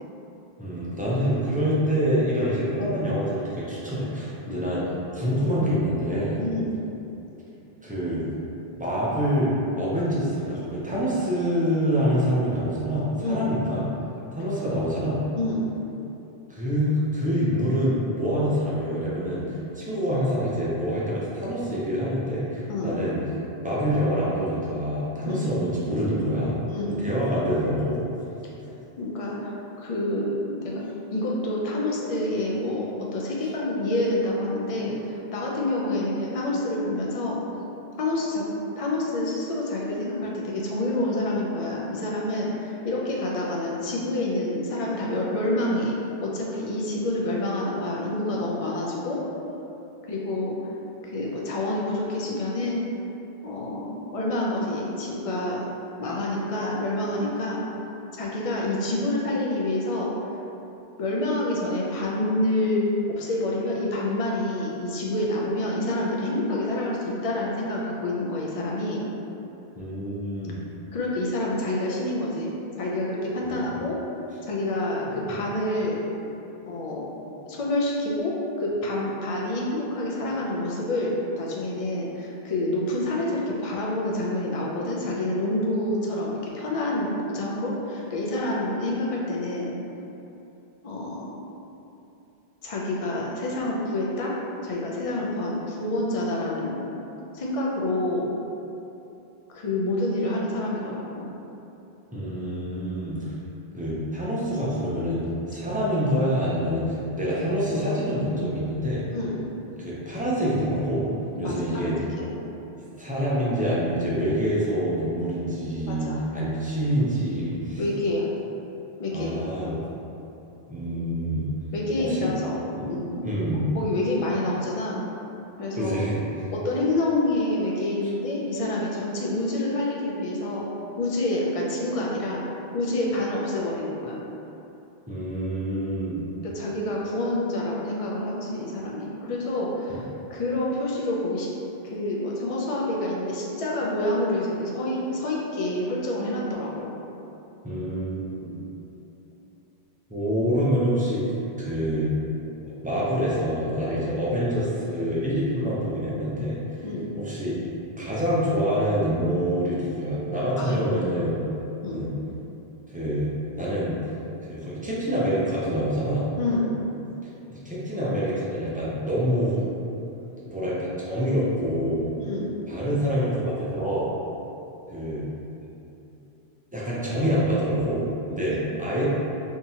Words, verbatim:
음, 나는 그럴 때 이런 생각난 영화들 되게 추천해. 근데 난 궁금한 게 있는데 음. 그 마블 어벤져스인가 거기 타노스라는 사람이 나오잖아. 응. 사람인가? 타노스가 나오잖아. 응. 그, 그 인물은 뭐 하는 사람이에요? 왜냐면은 친구가 항상 이제 뭐 할 때마다 타노스 얘기를 하는데 응. 나는 마블 영화를 안 보니까 응. 타노스가 뭔지 모르는 거야. 응. 대화가 안 되더라고. 그러니까 그 내가 이것도 타노스의 뭐 어떤 세계관을 이해해야 된다고 하는데 나 같은 경우에는 그냥 타노스를 보면서 타노스 자, 타노스 스스로 자기가 생각할 때 되게 정의로운 사람인 거야. 이 사람은 이렇게 가다가는 지구에 있는 사람이 다 멸, 멸망해. 어차피 이 지구는 멸망하는 거야. 인구가 너무 많아지고 그리고 그 뭐 자원이 부족해지면은 어 얼마한 거지 지구가 망하니까 멸망하니까 자기가 이 지구를 살리기 위해서 멸망하기 전에 반을 없애버리면 이 반만이 이 지구에 남으면 이 사람들이 행복하게 살아갈 수 있다라는 생각을 갖고 있는 거야, 이 사람이. 음, 그러니까 이 사람은 자기가 신인 거지. 자기가 그렇게 판단하고 자기가 그 반을 어, 소멸시키고 그 반, 반이 행복하게 살아가는 모습을 나중에는 그 높은 산에서 이렇게 바라보는 장면이 나오거든. 자기는 농부처럼 이렇게 편한 무장으로. 그러니까 이 사람 생각할 때는 어, 자기가 세상을 구했다? 자기가 세상을 구한 구원자다라는 생각으로 그 모든 일을 하는 사람이더라고. 음, 그 타노스가 그러면은 사람인 거야? 아니면은 내가 타노스 사진은 본 적이 있는데 응, 그 파란색이더라고. 그래서 맞아. 이게 파란색이야. 사람인지 아니면 이제 외계에서 온 인물인지 맞아. 아니면 신인지. 외계야. 외계야. 아, 음, 혹시 외계인이라서, 응, 음, 거기 외계인 많이 나오잖아. 그래서 그지? 어떤 행성의 외계인인데 이 사람이 전체 우주를 살리기 위해서 우주의, 그러니까 지구가 아니라 우주의 반을 없애버리는 거야. 음, 그러니까 자기가 구원자라고 생각을 하지, 이 사람이. 그래서 그런 표시로 거기 시, 그 뭐지 허수아비가 있는데 십자가 모양으로 해서 이렇게 서, 있, 서 있게 설정을 해놨더라고. 음. 그러면 혹시 그 마블에서 나는 이제 어벤져스 일, 이 편만 보긴 했는데 응. 혹시 가장 좋아하는 인물이 누구야? 나 같은 아, 경우에는 응, 음, 그 나는 그 거기 캡틴 아메리카도 나오잖아. 응, 근데 캡틴 아메리카는 약간 너무 뭐랄까 정의롭고 응, 바른 사람일 것 같아서 그 약간 정이 안 가더라고. 근데 아예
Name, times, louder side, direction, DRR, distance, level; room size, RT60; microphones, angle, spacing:
voice 1, 0.6-4.8 5.1-6.4 7.8-8.2 8.7-13.8 14.3-15.2 16.5-23.2 23.6-26.6 26.9-28.0 69.8-70.6 73.4-73.7 102.1-103.2 103.7-109.0 109.8-111.1 111.4-112.0 113.0-117.8 119.1-119.8 120.7-121.5 122.0-122.3 122.8-122.9 123.2-123.7 125.8-126.2 135.1-136.2 139.9-140.0 147.6-148.6 150.1-151.2 151.6-152.1 152.6-156.6 157.2-157.6 158.0-161.4 161.9-162.1 162.9-164.0 164.5-166.3 167.5-169.6 170.4-172.0 172.6-174.1 174.9-175.3 176.7-179.1, equal, 10° right, -8 dB, 0.4 m, -26 dB
voice 2, 6.4-6.7 13.2-13.5 15.4-15.7 22.7-22.9 25.2-25.4 26.7-27.0 28.4-28.5 29.0-30.8 31.1-37.4 38.0-38.4 38.8-45.9 46.2-49.2 50.0-50.7 51.0-52.8 53.4-55.6 55.9-57.6 58.1-60.1 61.0-69.0 70.9-72.5 72.8-74.0 74.5-76.0 76.7-77.1 77.5-89.7 90.8-91.3 92.6-94.4 94.6-96.8 97.3-98.3 99.5-101.3 109.1-109.4 111.4-112.3 115.9-116.2 117.8-118.3 119.0-119.3 121.7-123.3 123.7-125.0 125.6-126.1 126.5-130.7 131.0-132.4 132.7-134.2 136.4-141.5 141.9-146.9 156.8-157.1 160.6-160.8 161.8-162.0 166.3-166.7 172.2-172.5, left 1 dB, 45° left, -3 dB, 0.4 m, -27 dB
3.6 x 2.8 x 2.7 m, 2.9 s
omnidirectional pair, 1.1 m